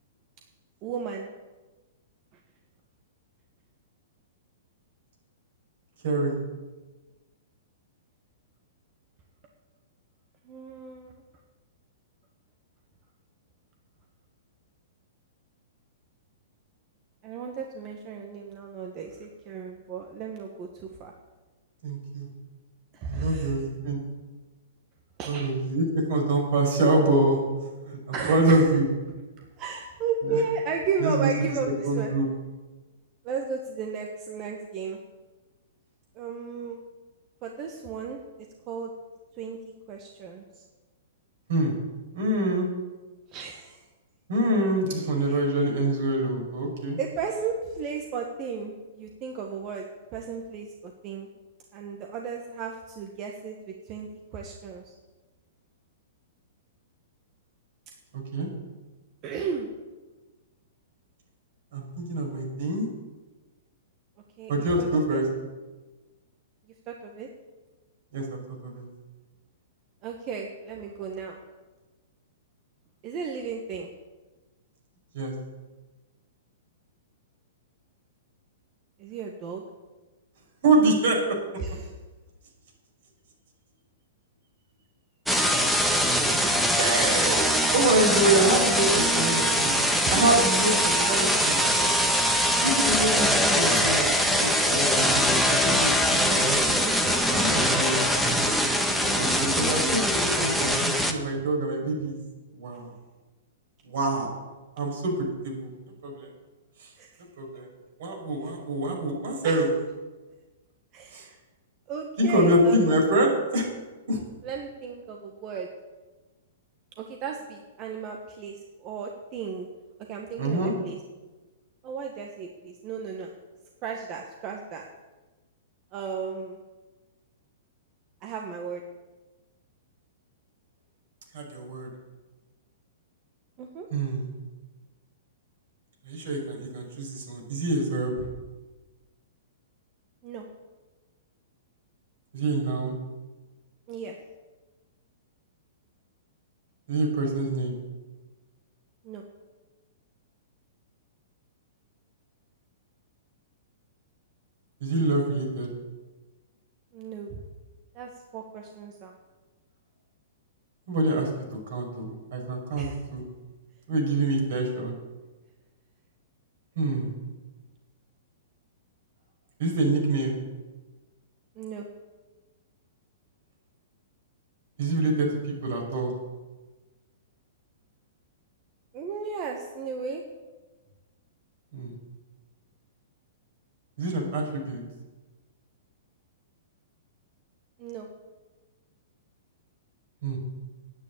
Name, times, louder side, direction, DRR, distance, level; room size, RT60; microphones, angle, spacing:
voice 1, 0.8-1.3 10.4-11.2 17.2-21.1 22.9-23.6 25.2-25.5 28.1-28.8 29.6-32.1 33.2-35.0 36.1-36.8 37.4-38.2 38.7-38.9 39.4-39.6 39.9-40.6 43.3-43.8 45.3-45.7 47.0-49.8 50.1-51.3 51.7-53.6 53.9-54.9 59.2-59.7 64.4-65.2 66.9-67.3 70.0-71.4 73.0-73.9 79.0-79.6 81.6-81.9 89.8-90.2 107.0-107.2 108.4-108.5 109.4-109.6 110.9-111.4 111.9-112.9 114.4-115.7 117.0-119.7 120.1-121.0 121.8-123.3 123.8-124.9 125.9-126.6 128.2-128.8 133.6-133.9 140.2-140.4 143.9-144.1 149.0-149.2 156.9-157.4 157.9-159.1 162.8-163.0 171.5-171.9 178.9-180.2 187.8-188.1, right 5 dB, 40° right, 2 dB, 1.5 m, -34 dB
voice 2, 6.0-6.4 21.8-22.3 23.1-24.0 25.3-27.4 27.9-28.9 30.2-30.4 31.0-31.3 31.8-32.3 41.5-41.7 42.1-42.7 44.3-47.0 58.1-58.5 61.7-62.9 64.5-65.2 68.1-68.9 75.1-75.3 80.6-81.4 86.8-87.4 87.7-89.8 90.1-91.6 92.6-96.6 97.2-98.0 99.0-102.2 102.5-102.9 103.9-104.3 104.8-105.7 106.0-106.3 106.8-106.9 107.4-107.7 108.0-109.7 111.1-111.3 112.2-113.7 114.1-114.2 120.4-120.7 131.3-131.9 133.9-134.3 136.1-138.1 142.3-143.0 146.9-147.8 154.8-155.7 160.9-161.3 161.7-163.2 163.9-165.0 166.8-167.1 169.6-170.4 174.8-176.1 181.7-181.9 184.0-184.8 190.2-190.4, right 2 dB, 65° right, 0 dB, 5.3 m, -26 dB
sound 1, 85.3-101.1, equal, ahead, 1.3 m, -23 dB
9.7 x 9.5 x 8.6 m, 1.2 s
hypercardioid pair, 120°, 0 cm